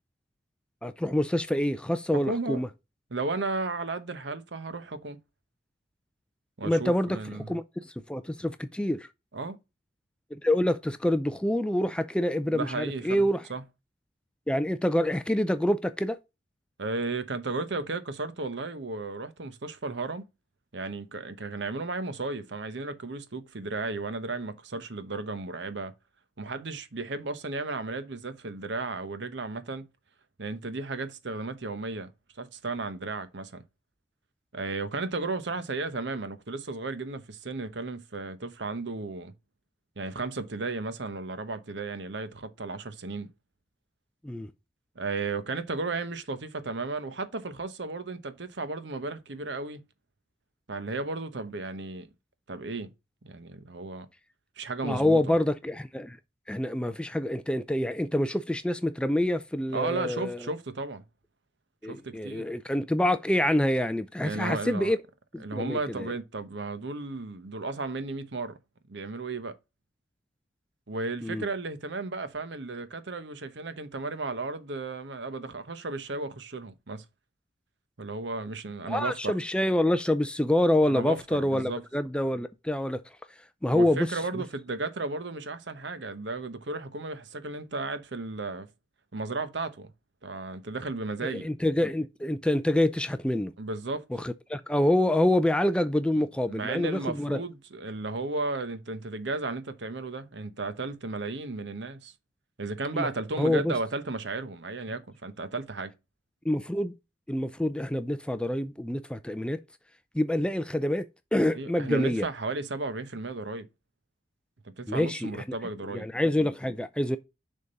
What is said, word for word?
هتروح مستشفى ايه، خاصة ولا حكومة؟ حكومة؟ لو انا على قد الحال فهروح حكومة ما انت واشوف برضك في ال... الحكومة هتصرف وهتصرف كتير. اه. انت يقول لك تذكرة دخول وروح هات لنا ابرة ده مش حقيقي عارف ايه فعلا وروح. صح. يعني انت جر... احكي لي تجربتك كده. آه، كانت تجربتي او كده، كسرت والله ورحت مستشفى الهرم. يعني ك- كانوا يعملوا معايا مصايب، فهم عايزين يركبوا لي سلوك في دراعي، وانا دراعي ما كسرش للدرجه المرعبه. ومحدش بيحب اصلا يعمل عمليات بالذات في الدراع او الرجل عامه، لان انت دي حاجات استخدامات يوميه، مش هتعرف تستغنى عن دراعك مثلا. آه، وكانت تجربه بصراحه سيئه تماما، وكنت لسه صغير جدا في السن، نتكلم في طفل عنده يعني في خمسه ابتدائي مثلا ولا رابعه ابتدائي، يعني لا يتخطى العشر سنين. امم. آه، وكانت تجربة يعني مش لطيفة تماما. وحتى في الخاصة برضه انت بتدفع برضه مبالغ كبيرة قوي، فاللي هي برضه طب يعني، طب ايه يعني اللي هو مفيش حاجة ما هو مظبوطة. برضك احنا احنا ما فيش حاجة. انت انت يعني انت ما شفتش ناس مترمية في اه لا، شفت ال... شفت طبعا، شفت كتير. كان انطباعك ايه عنها؟ يعني بتحس اللي هو حسيت بايه اللي اللي لما هم كده يعني؟ طب طب ما دول دول أصعب مني مية مرة، بيعملوا ايه بقى؟ والفكرة امم. الاهتمام بقى، فاهم؟ الدكاترة بيبقوا شايفينك انت مرمي على الأرض، آه، ما- أبقى أدخ- أشرب الشاي وأخش لهم مثلا، اللي هو مش أنا اه، اشرب بفطر. الشاي ولا اشرب السيجاره ولا أنا بفطر بفطر ولا بالظبط. بتغدى ولا بتاع ولا. ما هو والفكرة بص برضو في بص. الدكاترة برضو مش أحسن حاجة، ده الدكتور الحكومي بيحسسك إن أنت قاعد في ال- في المزرعة بتاعته، أنت أنت داخل بمزاجي. انت جاي انت انت انت جاي تشحت منه. بالظبط. واخد بالك؟ او هو هو بيعالجك بدون مقابل مع مع إن انه بياخد مرتب. المفروض اللي هو أنت أنت تتجازى على اللي أنت بتعمله ده، أنت قتلت ملايين من الناس. إذا كان بقى ما قتلتهم هو بجد أو بص، قتلت مشاعرهم أيا يكن، فأنت قتلت حاجة. المفروض المفروض احنا بندفع ضرائب وبندفع تأمينات، يبقى نلاقي الخدمات إيه، إحنا بندفع مجانية. حوالي سبعة وأربعين في المية ضرايب، أنت بتدفع نص ماشي. احنا مرتبك ضرايب. يعني عايز اقول لك حاجة، عايز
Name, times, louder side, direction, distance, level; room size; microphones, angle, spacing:
voice 1, 0.8-2.7 6.6-7.2 7.5-9.1 10.3-13.4 14.5-16.2 44.2-44.5 54.8-56.2 56.5-60.4 61.8-65.0 65.3-66.1 71.2-71.4 78.9-83.0 83.6-84.2 91.2-93.5 94.2-97.4 102.9-103.1 103.4-103.7 106.4-106.9 107.3-109.6 110.1-112.3 114.9-115.6 115.9-117.2, left 1 dB, 5° left, 0.4 m, -27 dB
voice 2, 2.1-2.6 3.1-5.2 6.6-7.5 9.3-9.6 12.5-13.6 16.8-20.3 20.7-25.9 26.4-29.8 30.4-32.1 32.4-33.6 34.5-39.3 40.0-43.3 45.0-49.8 50.7-52.1 52.5-52.9 53.2-54.1 54.6-55.2 59.7-61.0 61.9-62.4 64.2-64.9 65.4-68.6 68.9-69.6 70.9-77.0 78.0-79.4 80.9-81.8 83.7-88.7 89.1-89.9 90.2-91.5 93.6-94.1 96.1-102.1 102.6-105.9 111.5-113.7 114.8-116.0, right 3 dB, 70° right, 0.9 m, -34 dB
6.8 x 3.7 x 5.2 m
head